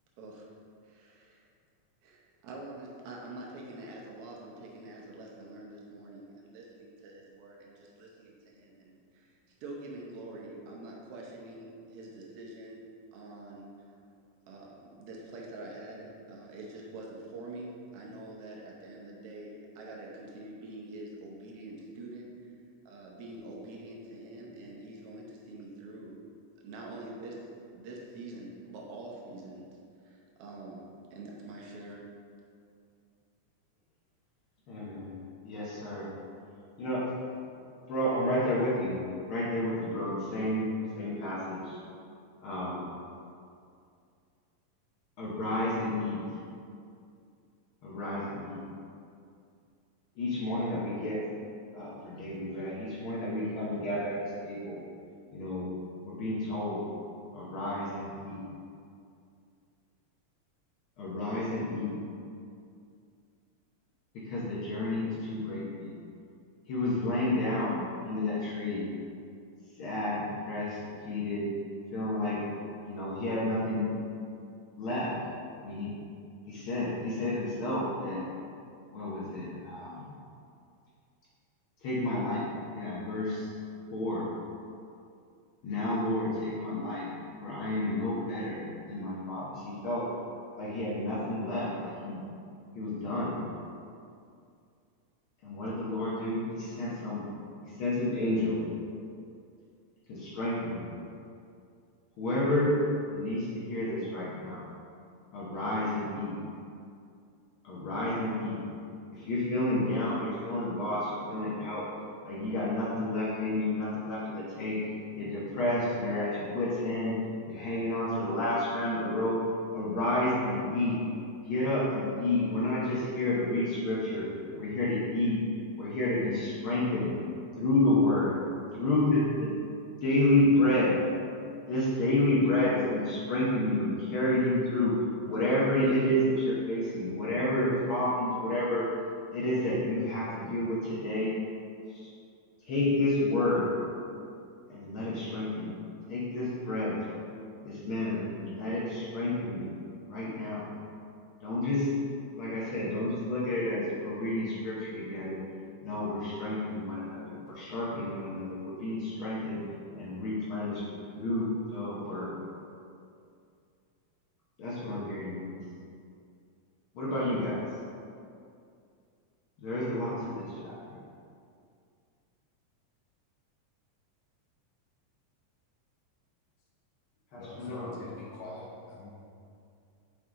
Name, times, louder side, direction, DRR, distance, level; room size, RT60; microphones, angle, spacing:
voice 1, 0.2-0.5 0.8-1.5 2.0-12.9 13.1-13.7 14.5-22.5 22.8-26.2 26.6-29.8 30.0-32.0, right 2 dB, 70° right, -2 dB, 1.4 m, -45 dB
voice 2, 34.7-35.2 35.4-36.1 36.8-37.1 37.9-39.0 39.3-40.7 40.9-41.8 42.4-42.9 45.2-46.2 47.8-48.6 50.2-51.2 51.7-54.8 55.3-55.7 56.0-56.8 57.3-58.4 61.0-62.0 64.1-66.0 66.7-68.9 69.8-70.8 71.0-71.5 71.9-72.4 72.9-73.9 74.8-75.2 75.6-75.9 76.5-78.2 78.9-80.0 81.8-82.5 82.7-83.5 83.9-84.3 85.6-87.1 87.4-90.1 90.6-92.2 92.7-93.4 95.4-97.3 97.6-98.6 100.1-100.9 102.2-102.8 103.1-104.6 105.3-106.4 107.6-108.6 109.1-111.9 112.2-114.8 115.1-117.2 117.5-119.4 119.7-121.0 121.4-124.3 124.6-125.4 125.8-127.1 127.6-128.4 128.7-129.5 130.0-131.0 131.7-135.0 135.3-138.9 139.3-141.3 141.9-142.1 142.7-143.7 144.7-145.8 146.1-147.0 147.6-149.7 150.1-150.7 151.4-152.0 152.4-155.4 155.8-159.6 159.9-160.8 161.1-162.3 164.6-165.6 166.9-167.6 169.6-171.0 177.3-177.9, left 1 dB, 85° left, -8 dB, 1.1 m, -30 dB
voice 3, 177.3-179.2, left 3 dB, 60° left, -5 dB, 1.3 m, -44 dB
5.5 x 4.8 x 3.7 m, 2.4 s
omnidirectional pair, 3.6 m